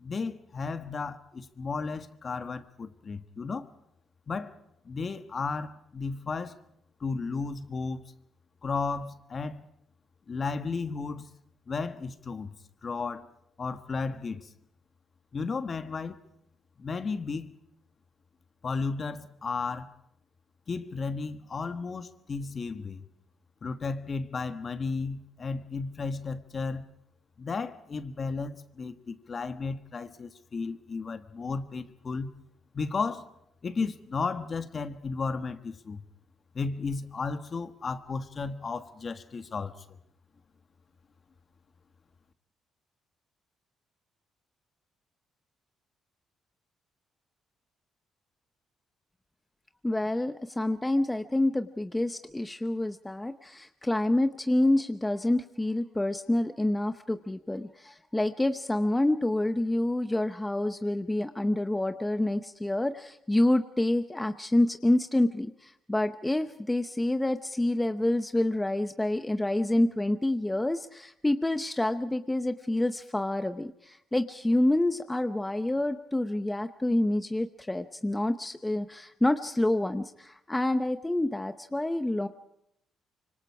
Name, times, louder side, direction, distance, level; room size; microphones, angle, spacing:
voice 1, 0.0-3.7 4.3-4.5 4.8-6.6 7.0-8.0 8.6-9.6 10.3-11.3 11.7-12.6 12.8-13.3 13.6-14.5 15.3-16.2 16.8-17.5 18.6-19.9 20.7-23.0 23.6-26.9 27.4-32.3 32.7-33.3 33.6-36.0 36.5-40.0, left 4 dB, 40° left, 1.5 m, -34 dB
voice 2, 49.8-82.3, left 1 dB, 10° left, 0.8 m, -27 dB
26.0 x 24.5 x 4.9 m
cardioid pair, 90°, 0 cm